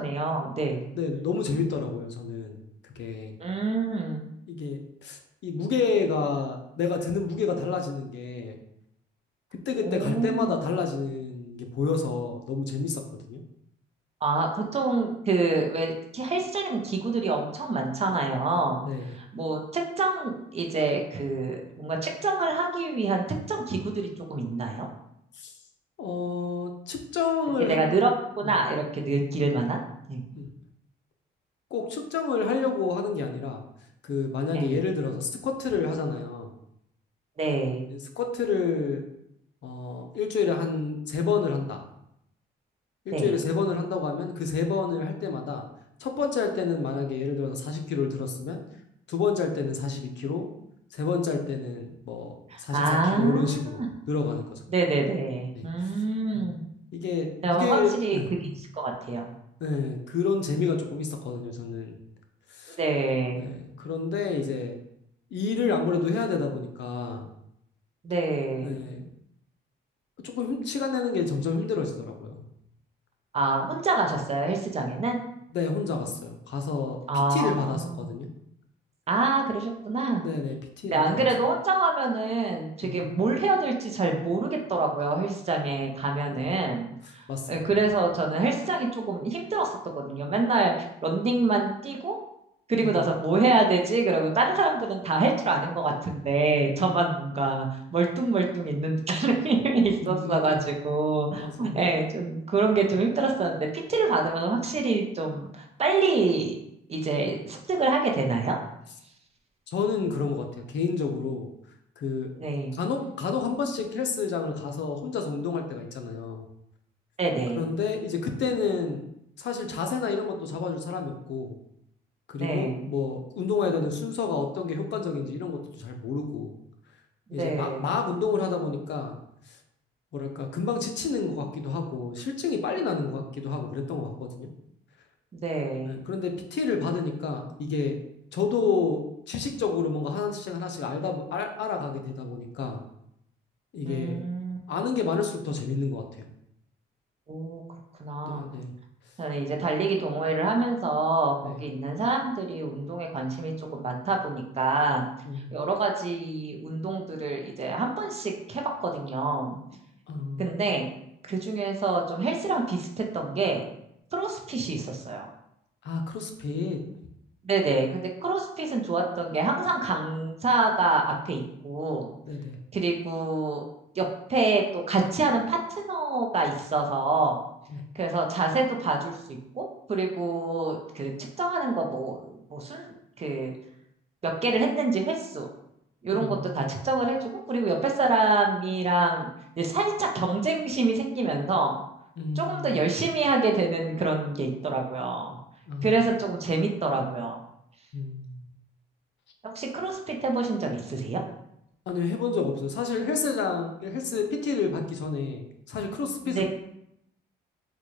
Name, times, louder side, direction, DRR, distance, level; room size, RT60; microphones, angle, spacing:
voice 1, 0.0-0.9 3.4-4.3 9.8-10.5 14.2-18.9 19.1-24.9 27.7-28.1 28.4-29.8 30.1-30.2 34.5-34.8 37.4-37.9 43.1-43.3 52.5-53.9 54.7-56.6 57.4-59.3 62.8-63.5 68.0-68.8 73.3-75.2 77.1-78.0 79.1-80.2 80.9-92.2 92.7-106.5 106.9-108.6 112.4-112.8 117.2-117.6 122.4-122.8 127.3-127.9 135.3-136.1 143.8-144.6 147.3-147.6 148.0-148.6 149.2-155.1 155.5-159.6 160.4-160.9 161.3-163.7 164.1-165.3 167.4-172.1 172.7-173.6 173.9-177.4 177.9-182.2 182.5-183.5 184.2-185.5 186.0-189.3 189.6-191.8 192.4-195.4 195.8-197.4 199.4-201.2 206.2-206.4, right 3 dB, 30° right, 3 dB, 0.6 m, -26 dB
voice 2, 0.9-2.6 2.9-3.3 4.5-8.6 9.7-13.4 18.8-19.1 25.4-25.5 26.0-28.0 28.4-28.5 30.3-30.5 31.7-33.6 34.0-36.5 37.9-39.0 39.6-41.8 43.1-45.6 46.0-48.6 49.1-50.5 50.9-53.6 54.1-54.6 55.6-55.9 56.3-56.5 56.9-58.3 59.6-61.9 62.5-62.8 63.3-64.8 65.3-67.3 68.6-69.1 70.2-72.4 75.5-78.3 80.2-81.3 82.8-83.2 86.3-86.4 87.3-87.6 92.7-93.0 96.8-97.2 100.0-100.6 101.4-101.8 109.7-111.5 112.0-112.3 112.7-116.4 117.5-119.0 119.4-121.6 122.3-126.5 127.3-129.2 129.5-129.6 130.1-134.5 135.8-138.0 138.3-142.8 143.7-144.2 144.7-146.3 148.2-148.7 151.4-151.6 155.3-155.5 160.1-160.6 165.8-166.8 172.3-172.6 177.7-177.8 186.1-186.5 192.2-192.8 195.7-196.0 197.9-198.5 201.9-206.4, left 5 dB, 65° left, 5 dB, 0.6 m, -29 dB
3.9 x 2.3 x 3.1 m, 0.76 s
cardioid pair, 90°, 20 cm